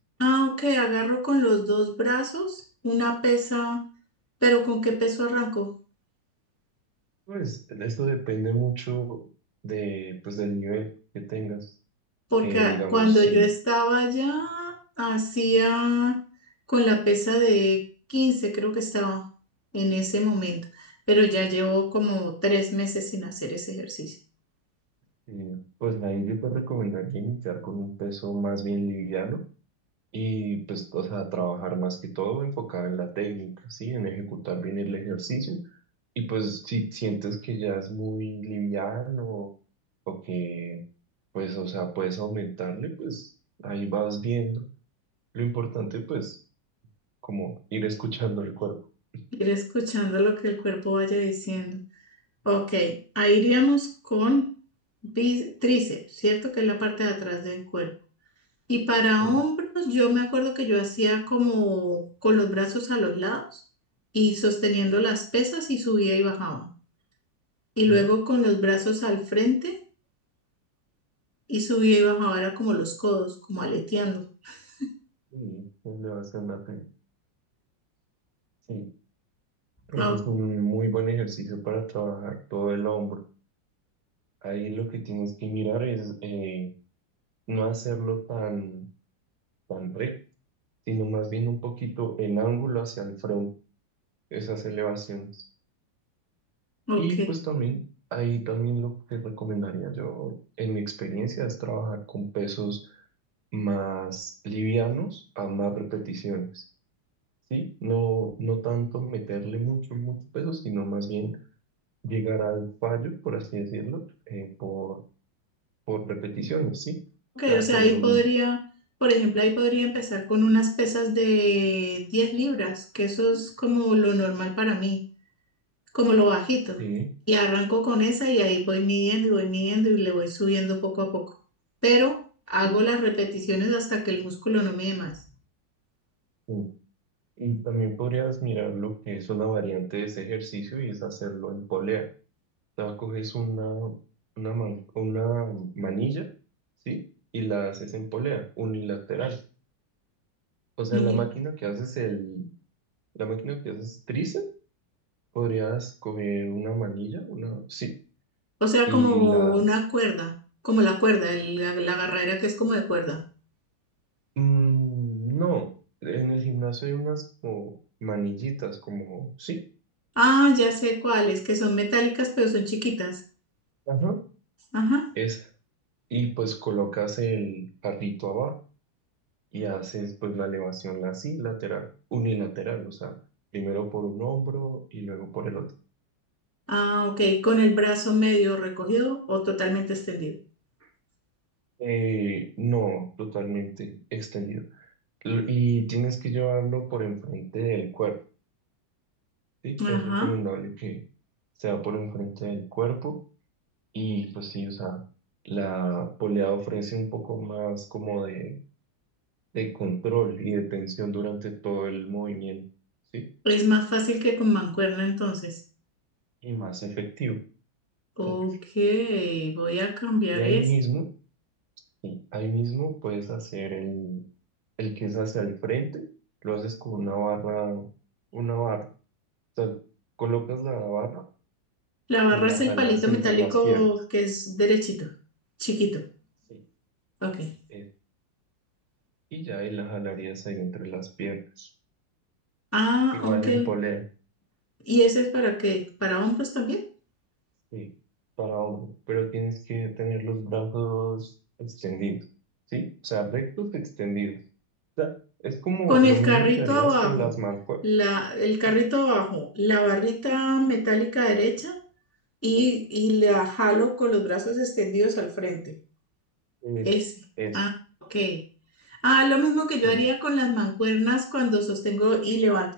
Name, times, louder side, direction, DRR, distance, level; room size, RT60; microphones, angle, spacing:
voice 1, 0.2-3.8 4.4-5.7 12.3-16.2 16.7-17.8 18.1-19.2 19.7-24.1 49.4-51.8 52.4-54.5 55.2-57.9 58.7-63.6 64.1-66.7 67.8-69.8 71.5-74.9 80.0-80.2 96.9-97.3 117.4-118.6 119.0-125.0 125.9-126.8 127.3-131.2 131.8-132.2 132.5-135.2 150.9-151.2 158.6-160.3 160.6-163.2 170.2-173.2 174.7-175.1 186.7-190.3 199.8-200.3 213.4-215.6 218.2-220.6 232.1-235.1 235.6-236.0 237.2-237.5 242.7-243.7 244.9-246.8 255.9-257.3 257.8-261.8 262.4-265.7 266.8-267.1 267.5-267.7 268.1-268.4 269.0-272.7, equal, 10° left, 1 dB, 0.7 m, -23 dB
voice 2, 7.3-9.2 9.6-10.9 11.1-11.7 12.4-13.4 25.3-29.4 30.1-35.6 36.2-39.5 40.1-40.8 41.3-43.3 43.6-44.6 45.3-46.4 47.2-48.8 59.2-59.3 67.8-67.9 75.3-76.8 78.7-78.9 79.9-83.2 84.4-86.7 87.5-88.9 89.7-90.2 90.9-93.5 94.3-95.5 97.0-97.8 98.1-102.8 103.5-106.6 107.5-111.3 112.0-115.0 115.9-117.0 117.5-118.2 126.8-127.1 132.6-132.8 136.5-136.7 137.4-142.1 142.8-143.9 144.4-146.3 146.9-147.0 147.3-149.4 150.8-152.4 153.1-154.5 155.3-157.9 158.9-159.6 164.4-165.7 166.0-167.7 168.0-169.6 173.9-174.2 175.2-175.4 176.1-178.6 179.5-181.8 182.1-183.1 183.5-185.7 191.8-194.6 195.2-198.2 199.6-201.0 201.6-203.2 203.9-205.0 205.4-208.6 209.5-212.6 213.1-213.2 216.4-217.4 218.3-218.4 220.3-221.1 222.0-224.2 224.8-226.0 226.4-227.9 228.3-228.9 229.6-229.8 230.2-231.2 232.3-233.8 236.5-236.6 237.7-237.9 239.3-241.7 243.1-244.0 247.7-247.9 248.4-251.3 251.6-252.2 252.7-254.4 255.0-255.1 255.4-257.8 266.6-266.9 267.4-267.6 269.8-270.0, right 5 dB, 65° right, 7 dB, 1.5 m, -29 dB
13.0 x 4.9 x 3.0 m, 0.35 s
omnidirectional pair, 2.1 m